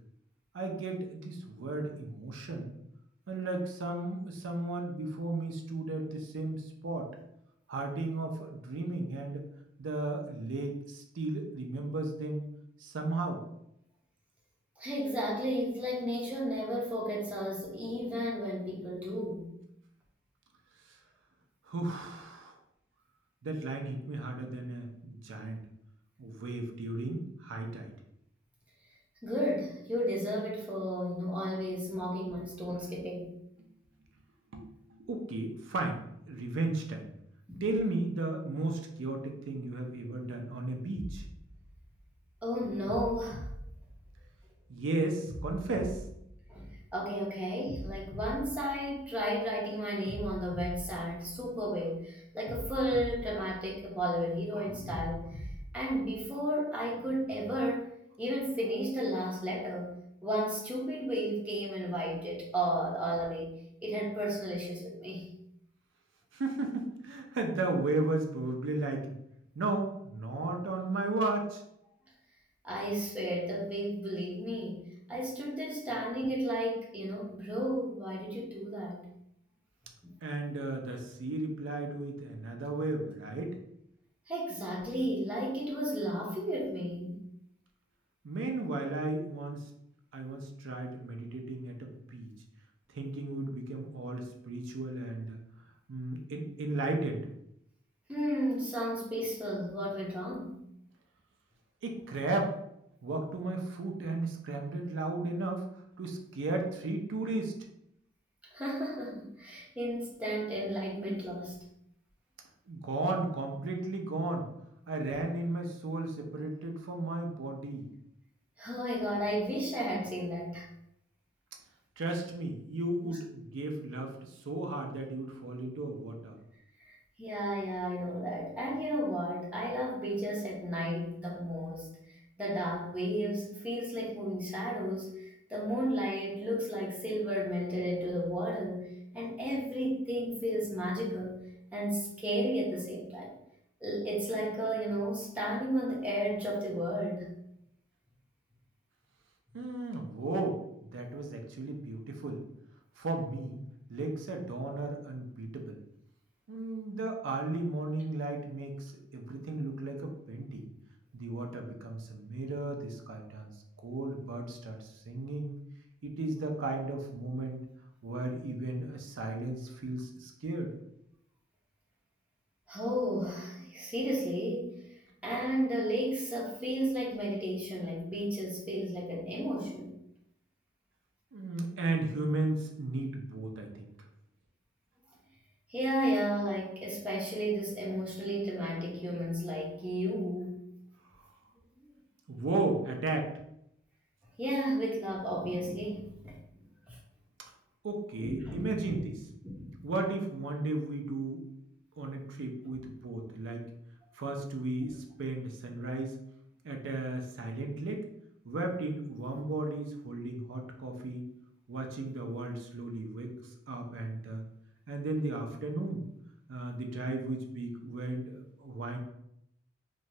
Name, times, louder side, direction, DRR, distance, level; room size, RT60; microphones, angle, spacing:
voice 1, 0.5-2.7 3.3-7.1 7.7-9.4 9.8-12.4 12.8-13.4 21.6-22.6 23.4-25.7 26.2-27.9 34.5-37.1 37.6-41.2 44.7-46.0 66.3-69.1 69.6-71.6 80.2-83.6 88.2-89.6 90.1-92.3 92.9-95.4 95.9-97.3 101.8-102.6 103.0-107.6 112.7-114.5 114.9-117.9 122.0-126.4 149.5-152.4 153.0-153.6 153.9-155.8 156.5-160.7 161.1-163.5 163.8-165.5 166.0-167.6 168.0-170.7 181.3-183.9 192.3-193.3 197.8-199.2 199.8-201.4 202.0-203.6 204.1-206.1 206.6-208.1 208.4-211.3 211.7-213.3 213.7-214.4 214.9-216.0 216.5-219.0, right 2 dB, 85° right, 3 dB, 0.4 m, -35 dB
voice 2, 14.8-19.5 29.2-33.3 37.5-37.6 42.4-43.5 46.5-46.7 46.9-55.5 55.7-59.9 60.2-63.5 63.8-65.3 72.6-79.0 84.3-87.2 98.1-100.6 108.4-111.6 118.6-120.7 126.8-138.9 139.1-141.4 141.7-143.3 143.8-147.3 172.7-174.9 175.2-179.9 185.7-190.6 194.4-196.4 196.9-197.0 198.2-199.0 199.4-199.7 204.8-204.9, equal, 5° right, -4 dB, 0.6 m, -33 dB
sound 1, 40.9-42.3 42.9-44.6 45.3-47.1 47.7-49.5 50.1-51.9 52.5-54.2 54.9-56.3, equal, 55° left, 0.4 m, -43 dB
3.0 x 2.2 x 2.6 m, 0.77 s
head